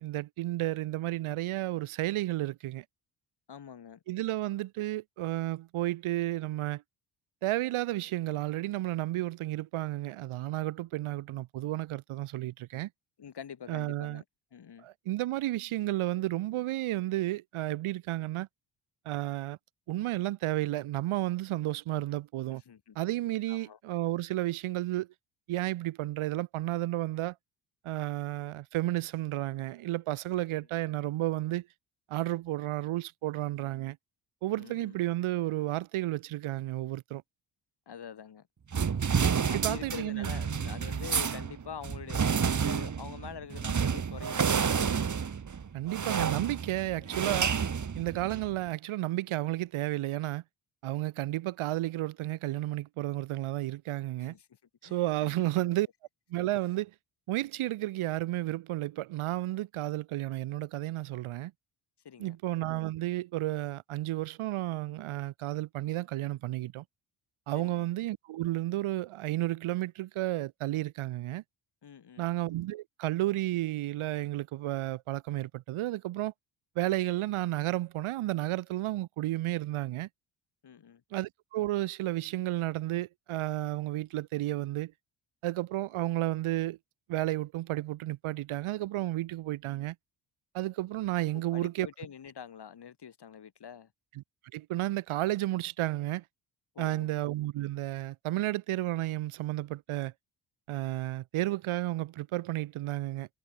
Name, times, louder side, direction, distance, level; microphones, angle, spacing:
voice 1, 0.0-2.8 4.1-6.8 7.4-12.9 13.7-14.2 14.8-18.5 19.1-19.6 19.9-22.6 23.0-25.1 25.5-27.3 27.8-31.7 32.1-34.0 34.4-37.2 39.4-40.3 45.7-47.5 47.9-50.4 50.8-54.3 54.8-55.9 56.3-56.9 57.3-61.5 62.2-66.8 67.5-71.4 72.2-76.3 76.8-80.1 81.1-84.9 85.4-86.8 87.1-90.0 90.5-91.9 94.2-94.3 94.5-96.2 96.8-100.1 100.7-103.3, right 16 dB, 80° right, 3.6 m, -32 dB
voice 2, 3.5-4.0 13.2-14.2 14.5-14.9 22.5-23.0 23.5-23.8 34.6-35.0 37.9-38.5 39.5-44.8 46.9-47.1 54.2-55.7 62.0-62.4 67.5-67.9 71.8-72.3 80.6-81.0 91.3-93.9 96.7-97.1, left 8 dB, 55° left, 7.7 m, -46 dB
sound 1, 38.7-48.5, right 6 dB, 35° right, 1.9 m, -30 dB
supercardioid pair, 65°, 49 cm